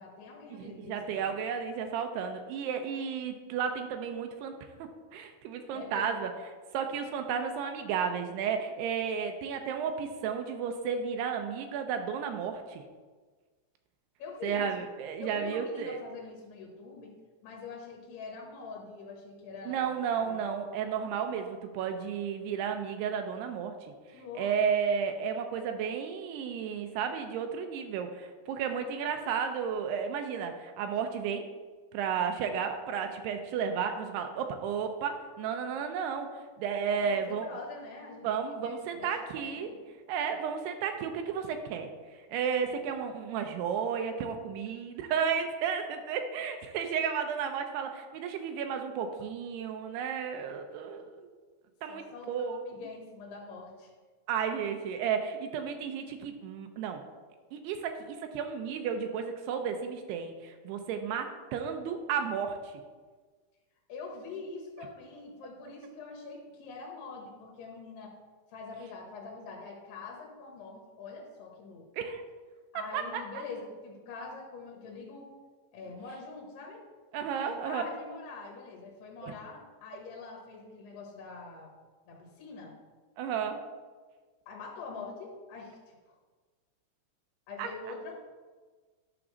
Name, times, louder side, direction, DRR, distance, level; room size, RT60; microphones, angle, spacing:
voice 1, 0.0-1.2 5.7-6.1 14.2-14.9 15.2-17.1 17.4-20.4 24.1-24.5 36.9-38.3 38.6-39.8 51.9-53.9 63.9-68.1 68.5-71.8 72.7-75.3 75.7-76.8 77.3-81.7 82.1-82.7 84.5-86.2 87.5-88.1, left 4 dB, 80° left, -1 dB, 3.2 m, -44 dB
voice 2, 0.6-4.5 4.8-6.3 6.7-12.8 14.4-16.0 19.7-23.7 24.1-31.5 31.9-37.5 38.2-39.7 40.1-51.3 51.8-52.6 54.3-57.0 57.5-62.7 72.0-72.2 72.9-73.2 77.1-77.8 79.2-79.3 83.2-83.6 87.6-87.7, right 7 dB, 80° right, 6 dB, 2.6 m, -33 dB
11.0 x 3.7 x 6.1 m, 1.4 s
omnidirectional pair, 4.7 m